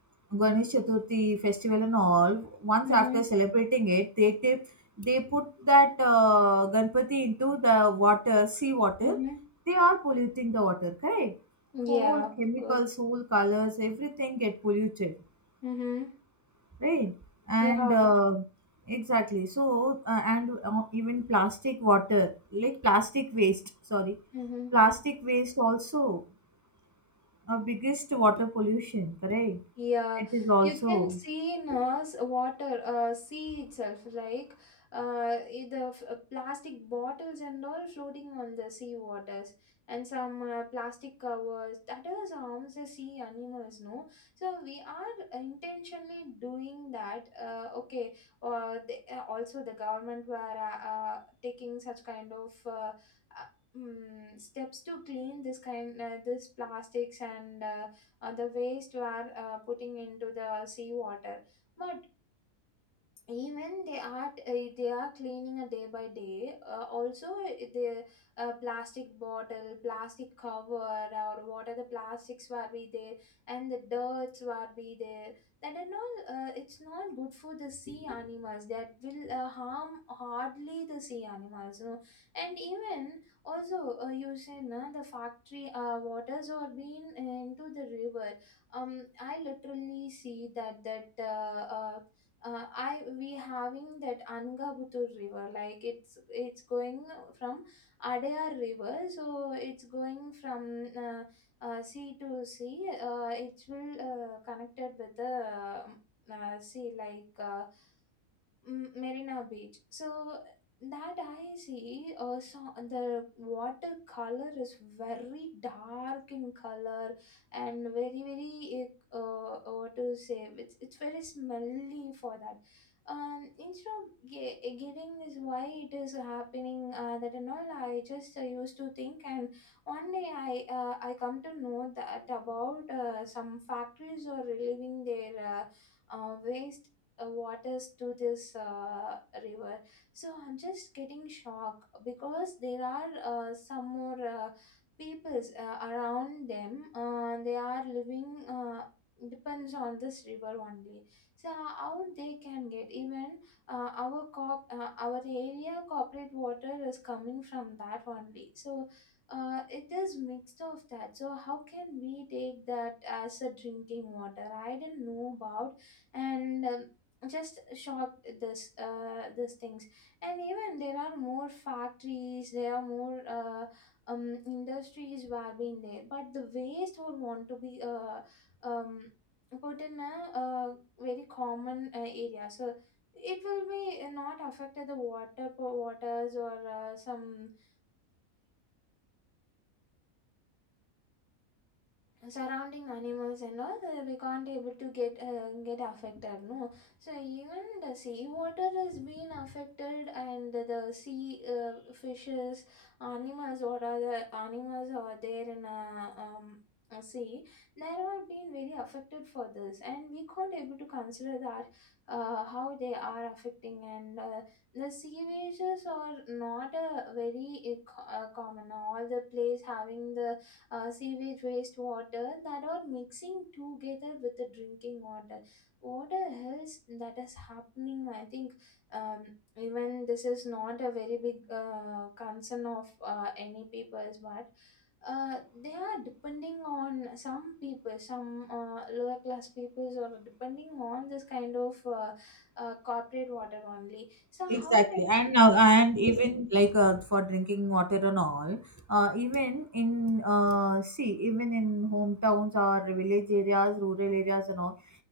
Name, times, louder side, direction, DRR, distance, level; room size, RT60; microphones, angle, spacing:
voice 1, 0.3-4.6 5.0-9.2 9.7-11.3 11.9-15.1 16.8-17.1 17.5-18.4 18.9-23.6 23.9-24.2 24.7-26.2 27.5-29.6 30.2-31.1 244.5-248.6 248.9-254.7, right 1 dB, 25° right, 7 dB, 0.4 m, -26 dB
voice 2, 2.8-3.3 5.3-5.4 9.0-9.4 11.7-12.8 15.6-16.2 17.6-18.1 24.3-24.7 29.8-39.5 39.9-53.5 53.7-61.4 61.8-62.0 63.3-75.3 75.6-83.2 83.4-92.0 92.4-96.0 96.3-106.0 106.3-107.9 108.6-110.5 110.8-120.7 120.9-136.8 137.2-148.9 149.2-166.9 167.2-179.1 179.6-182.8 183.1-187.5 192.2-206.6 206.9-245.0 245.3-245.7, left 4 dB, 75° left, 2 dB, 2.3 m, -38 dB
9.0 x 4.6 x 3.4 m, 0.29 s
omnidirectional pair, 1.5 m